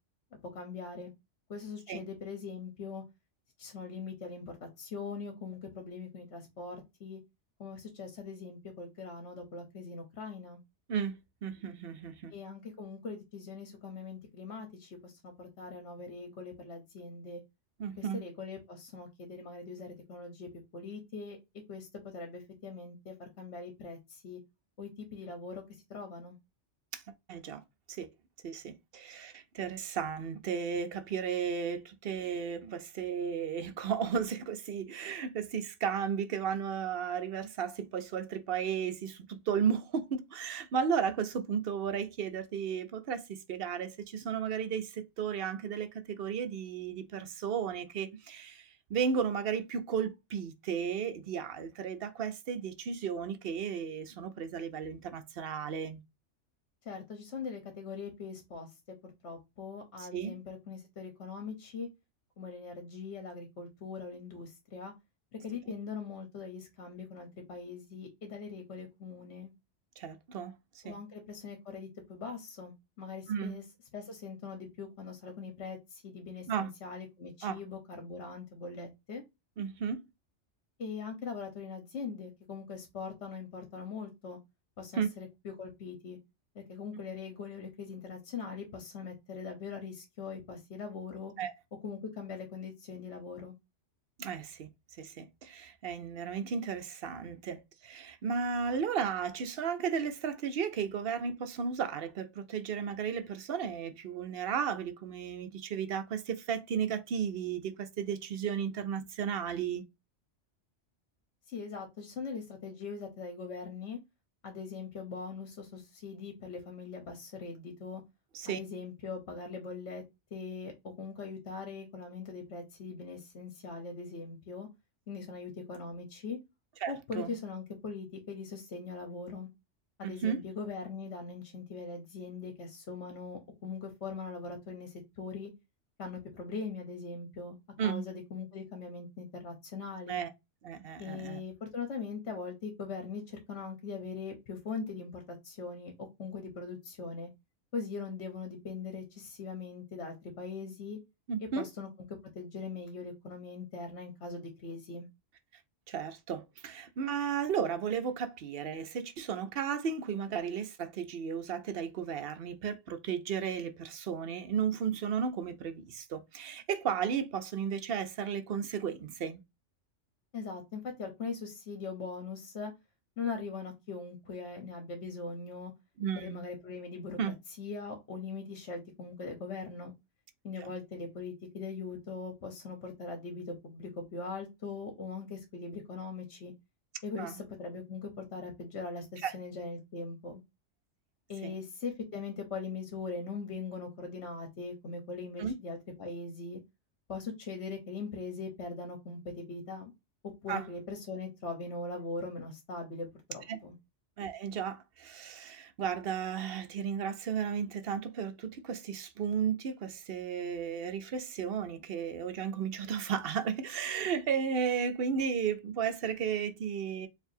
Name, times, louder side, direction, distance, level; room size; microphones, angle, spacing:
voice 1, 0.5-1.1 1.5-3.0 3.6-7.2 7.6-10.6 12.3-17.4 18.0-21.4 21.7-24.4 24.8-25.6 25.9-26.3 56.8-61.9 62.4-64.9 65.4-69.5 70.8-73.6 73.9-79.2 80.8-84.4 84.8-86.2 86.5-91.3 91.8-93.5 111.5-114.0 114.4-118.0 118.4-120.0 120.3-124.7 125.1-126.4 126.9-129.5 130.0-135.5 136.0-137.6 137.8-140.2 141.0-147.3 147.7-151.0 151.6-151.9 152.3-155.1 170.3-172.7 173.2-175.7 176.1-179.9 180.4-186.5 187.0-190.4 191.3-196.6 197.1-199.9 200.2-203.1 203.3-203.7, left 4 dB, 70° left, 1.2 m, -41 dB
voice 2, 10.9-12.3 17.8-18.2 26.9-27.0 27.3-27.6 27.9-28.1 28.4-56.0 60.0-60.3 70.0-71.0 73.3-73.6 76.5-76.7 77.4-77.6 79.6-80.0 84.9-85.1 91.4-91.5 94.2-94.7 95.0-109.8 118.3-118.6 126.8-127.3 130.0-130.4 137.8-138.0 140.1-140.3 140.6-141.4 151.3-151.7 155.9-169.4 176.0-176.5 177.2-177.3 180.6-180.7 187.2-187.3 189.2-189.3 191.4-191.5 195.4-195.5 200.5-200.6 203.5-203.6 204.2-217.1, right 7 dB, 60° right, 0.8 m, -34 dB
4.5 x 2.6 x 2.6 m
omnidirectional pair, 1.2 m